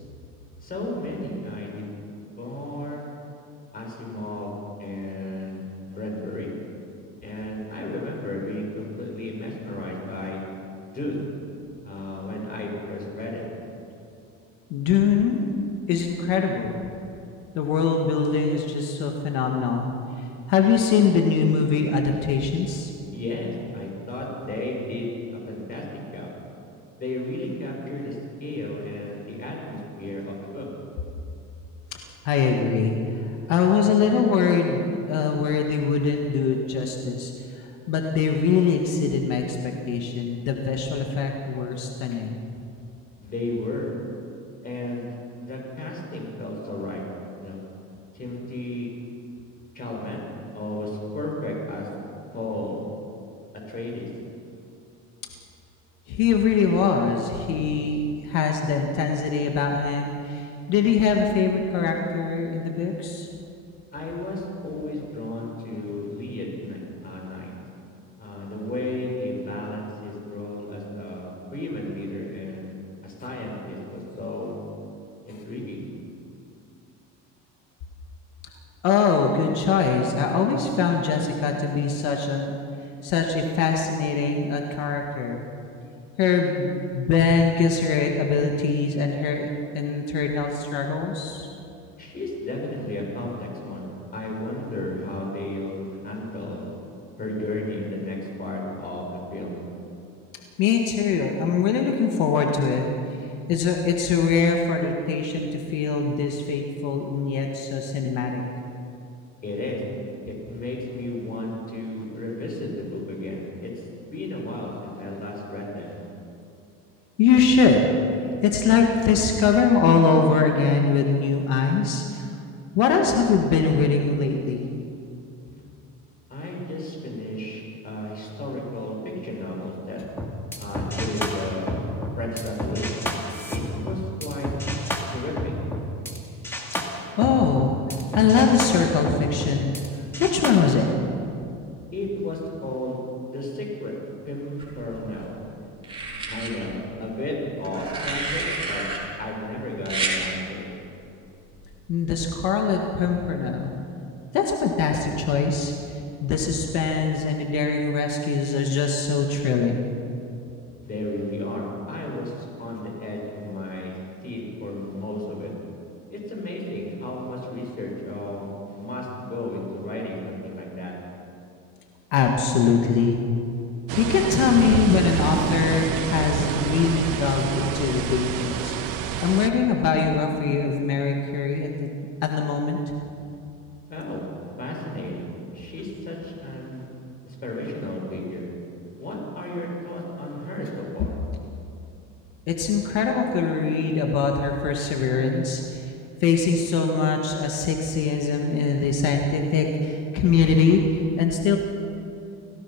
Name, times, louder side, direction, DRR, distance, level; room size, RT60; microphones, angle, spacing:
voice 1, 0.6-1.9 2.4-3.1 3.7-4.5 4.8-6.5 7.2-10.4 10.9-11.3 11.8-13.4 23.1-25.8 26.1-26.3 27.0-30.7 43.2-43.9 44.6-47.0 47.4-47.6 48.1-48.9 49.7-50.2 50.5-51.9 52.3-52.8 53.7-54.1 63.9-67.6 68.2-72.7 73.0-74.6 75.2-75.9 92.0-96.7 97.2-99.6 109.4-109.8 110.2-116.1 126.3-130.0 130.6-133.1 133.5-134.5 135.1-135.6 141.9-143.0 143.3-144.0 144.2-145.4 146.3-148.8 149.2-150.6 160.8-165.5 166.1-170.9 183.9-184.3 184.6-185.3 185.5-186.9 187.2-188.5 189.0-191.1, left 1 dB, 30° left, 0 dB, 6.8 m, -33 dB
voice 2, 14.7-15.5 15.9-16.8 17.6-19.9 20.5-22.9 32.2-37.3 37.6-42.4 56.1-63.3 78.8-82.6 83.0-85.4 86.2-89.5 89.7-91.5 100.6-102.9 103.2-108.4 117.2-117.9 118.4-122.3 122.7-124.7 137.2-137.8 138.1-139.7 140.2-140.9 151.9-153.7 154.3-159.8 172.1-173.2 174.0-181.9 182.2-183.0 192.5-195.9 196.2-201.6, left 5 dB, 85° left, 3 dB, 2.0 m, -22 dB
sound 1, 130.1-136.2 136.4-139.9 140.1-140.5, equal, 5° left, 2.5 m, -30 dB
sound 2, 144.6-145.3 145.8-146.5 147.6-149.0 149.9-150.2 151.5-151.7, right 3 dB, 15° right, 4.7 m, -29 dB
sound 3, 173.9-179.5, right 9 dB, 80° right, 1.5 m, -27 dB
29.5 x 17.0 x 6.0 m, 2.7 s
cardioid pair, 130°, 31 cm